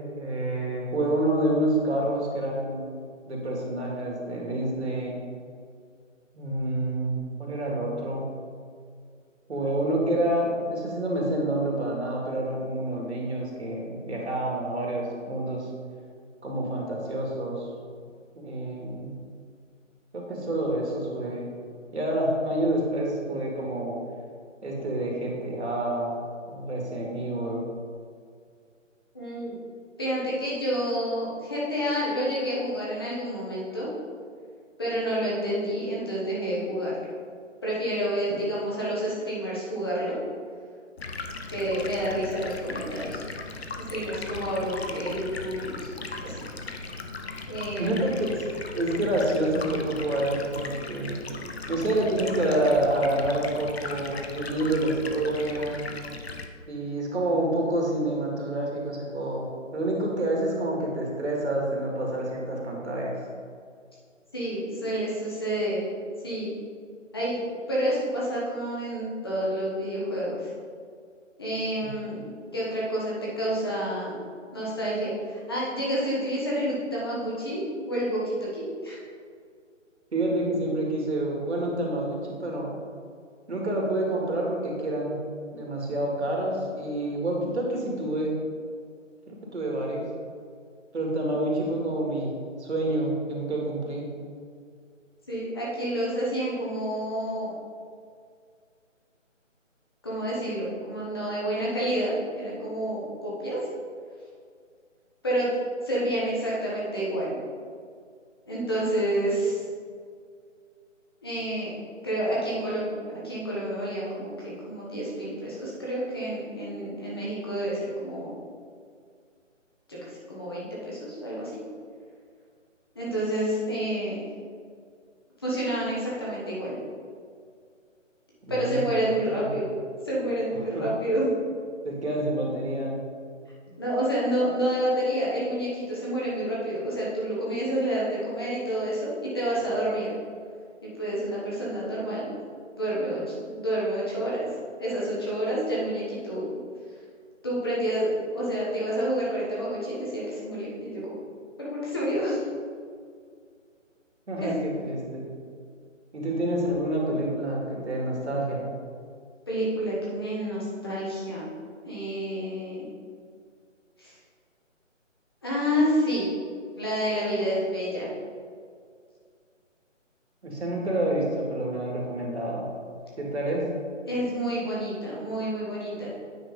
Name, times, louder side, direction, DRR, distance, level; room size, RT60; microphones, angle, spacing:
voice 1, 0.1-2.8 3.3-5.2 6.3-8.3 9.5-15.7 16.4-17.7 18.3-19.2 20.1-21.5 21.9-24.0 24.6-27.6 47.8-48.4 48.7-51.1 51.7-55.8 56.7-63.2 71.8-71.9 80.1-82.7 83.5-85.2 85.5-88.3 89.3-90.0 90.9-92.3 92.6-94.1 128.5-128.8 129.2-129.6 130.5-130.9 131.8-133.0 154.3-155.2 156.1-158.6 170.4-172.7 173.2-173.7, right 1 dB, 60° right, -2 dB, 2.0 m, -28 dB
voice 2, 29.1-29.6 30.0-33.9 34.8-37.0 37.6-40.2 41.5-43.2 43.8-45.9 46.2-46.4 47.5-48.0 64.3-65.8 66.2-66.5 67.1-67.4 67.7-70.5 71.4-74.1 74.5-79.0 95.3-97.5 100.0-103.6 105.2-105.5 105.8-107.4 108.5-109.6 111.2-111.7 112.0-118.3 119.9-121.5 122.9-124.2 125.4-126.8 128.5-129.7 130.0-131.3 133.8-140.1 140.8-142.3 142.8-144.5 144.8-146.6 147.4-151.1 151.6-152.4 154.4-154.5 159.5-161.4 161.8-162.9 164.0-164.1 165.4-166.3 166.7-168.1 174.1-176.1, right 1 dB, 20° left, -6 dB, 1.2 m, -29 dB
Stream, 41.0-56.5, left 3 dB, 55° left, 0.7 m, -38 dB
9.1 x 4.2 x 5.2 m, 2.2 s
figure-of-eight pair, 170°, 38 cm